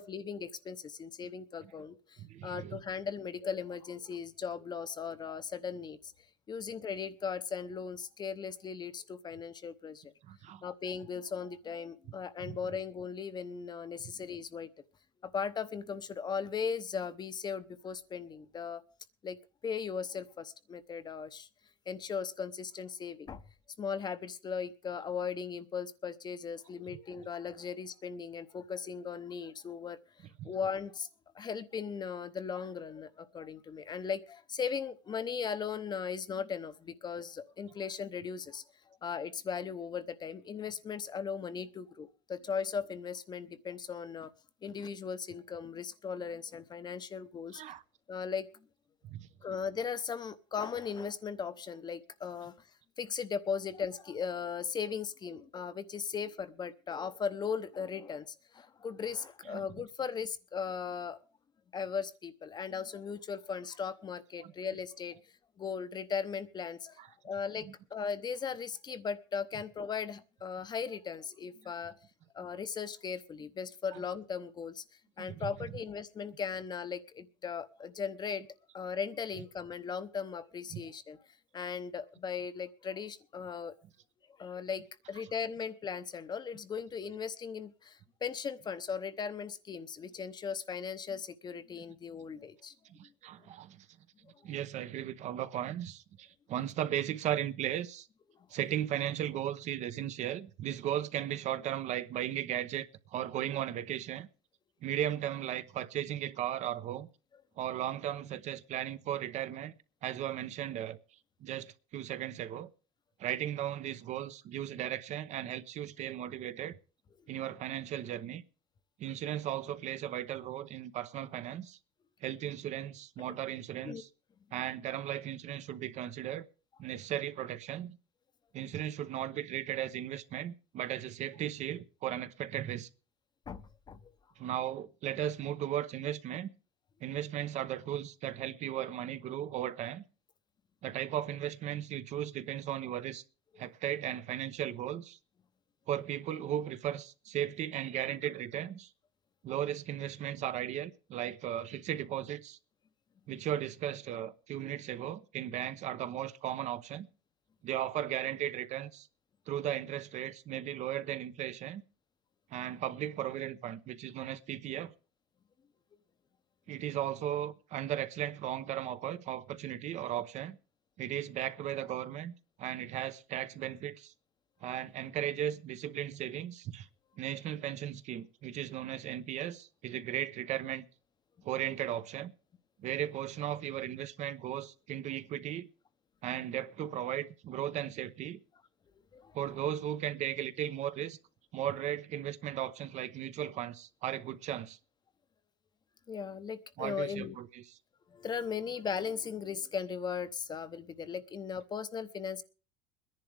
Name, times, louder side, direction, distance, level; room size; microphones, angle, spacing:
voice 1, 0.0-6.1 6.5-10.1 10.6-14.7 15.2-18.8 19.2-19.4 19.6-21.5 21.9-23.4 23.8-30.0 30.4-31.1 31.3-38.6 39.0-44.3 44.6-47.6 48.1-48.5 49.4-52.5 53.0-61.2 61.7-65.2 65.6-72.0 72.3-74.8 75.2-78.4 78.7-81.2 81.5-83.7 84.4-92.7 93.4-93.5 123.8-124.0 133.5-134.0 189.1-189.4 196.1-197.4 198.1-202.4, left 6 dB, 30° left, 0.9 m, -38 dB
voice 2, 2.2-2.8 10.2-10.6 12.4-12.6 30.4-30.5 47.5-47.8 49.0-49.3 59.5-59.6 64.4-64.5 67.0-67.1 67.6-67.7 73.9-74.0 75.2-75.5 80.7-80.8 92.9-93.9 94.4-98.1 98.5-104.3 104.8-107.1 107.6-111.0 111.4-112.7 113.2-116.8 117.3-118.4 119.0-121.8 122.2-124.1 124.5-126.4 126.8-128.0 128.5-132.9 134.4-136.5 137.0-140.0 140.8-143.2 143.6-145.2 145.9-148.9 149.4-152.6 153.3-157.1 157.6-159.1 159.5-161.8 162.5-164.9 166.7-170.6 171.0-172.3 172.6-174.1 174.6-176.9 177.2-180.8 181.4-182.3 182.8-185.7 186.2-188.4 189.3-191.2 191.5-194.8 196.8-197.6, right 11 dB, 50° right, 0.9 m, -36 dB
22.0 x 10.5 x 3.4 m
cardioid pair, 125°, 15 cm